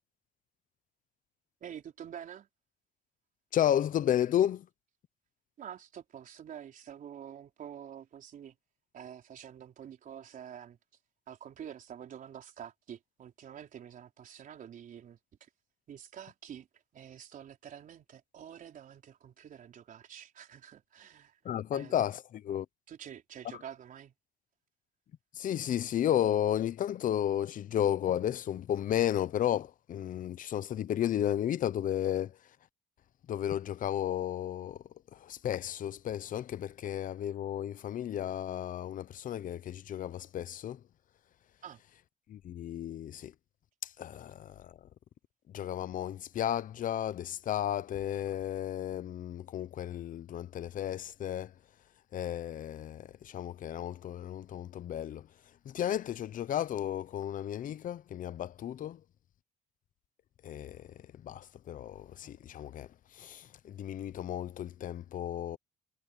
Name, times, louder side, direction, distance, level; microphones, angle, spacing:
voice 1, 1.6-2.5 5.6-8.5 8.9-10.8 11.3-15.5 15.9-21.4 21.7-22.0 22.9-24.1 41.6-41.8, right 9 dB, 50° right, 4.4 m, -47 dB
voice 2, 3.5-4.7 21.4-22.7 25.3-32.4 33.3-34.8 35.1-40.8 42.3-43.3 43.8-44.7 45.5-51.5 52.1-55.3 55.6-59.0 60.4-65.6, left 11 dB, 50° left, 0.9 m, -33 dB
cardioid pair, 110°, 17 cm